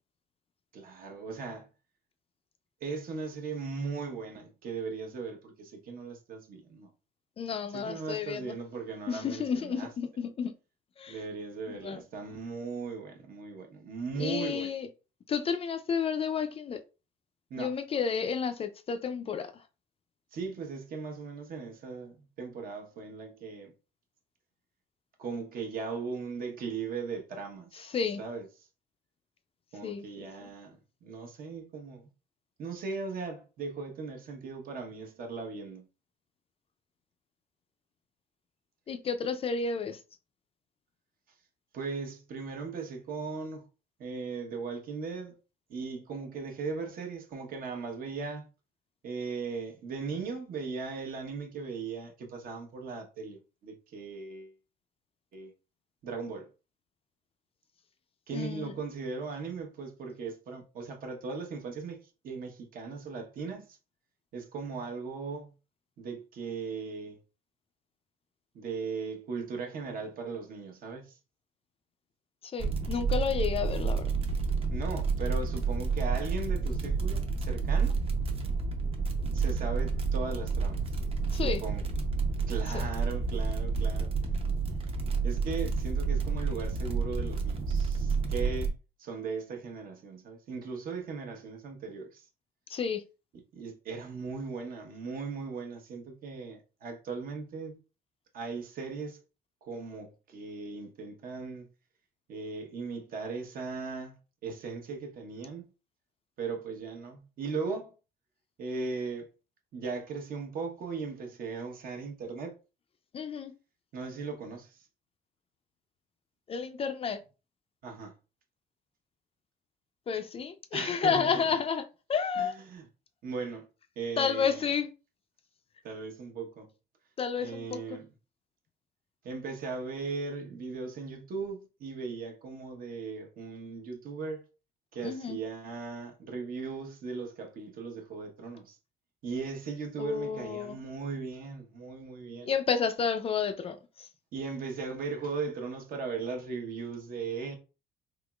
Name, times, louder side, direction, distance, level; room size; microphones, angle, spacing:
voice 1, 0.7-1.7 2.8-6.9 7.7-9.9 11.1-14.7 17.5-17.7 20.3-23.7 25.2-28.5 29.7-32.1 32.6-35.9 41.7-43.7 44.0-45.4 45.7-48.5 49.0-54.5 55.3-55.5 56.0-56.5 58.3-63.8 64.3-65.5 66.0-67.2 68.5-71.2 74.7-78.0 79.3-80.9 81.4-81.9 82.5-84.1 85.2-88.7 89.0-92.3 93.5-97.8 98.3-99.2 99.6-101.7 102.3-105.7 106.4-107.9 108.6-109.3 109.7-112.5 113.9-114.9 117.8-118.1 120.7-121.6 122.4-122.8 123.2-123.7 124.0-124.7 125.8-126.7 127.4-128.1 129.2-134.4 134.9-138.8 139.2-142.5 144.3-147.5, right 4 dB, 60° right, 1.0 m, -38 dB
voice 2, 7.4-8.5 9.1-10.5 11.0-11.2 11.7-12.0 14.2-14.9 15.3-16.8 17.6-19.5 27.7-28.2 29.8-30.3 38.9-40.0 58.3-58.7 72.5-74.1 81.3-81.6 82.7-82.8 92.7-93.0 113.1-113.5 116.5-117.2 120.1-121.8 122.1-122.5 124.2-124.9 127.2-128.0 135.0-135.4 140.0-140.8 142.5-144.1, left 6 dB, 35° left, 0.4 m, -31 dB
sound 1, 72.6-88.7, right 4 dB, 35° right, 0.7 m, -30 dB
3.6 x 3.0 x 2.3 m
cardioid pair, 110°, 17 cm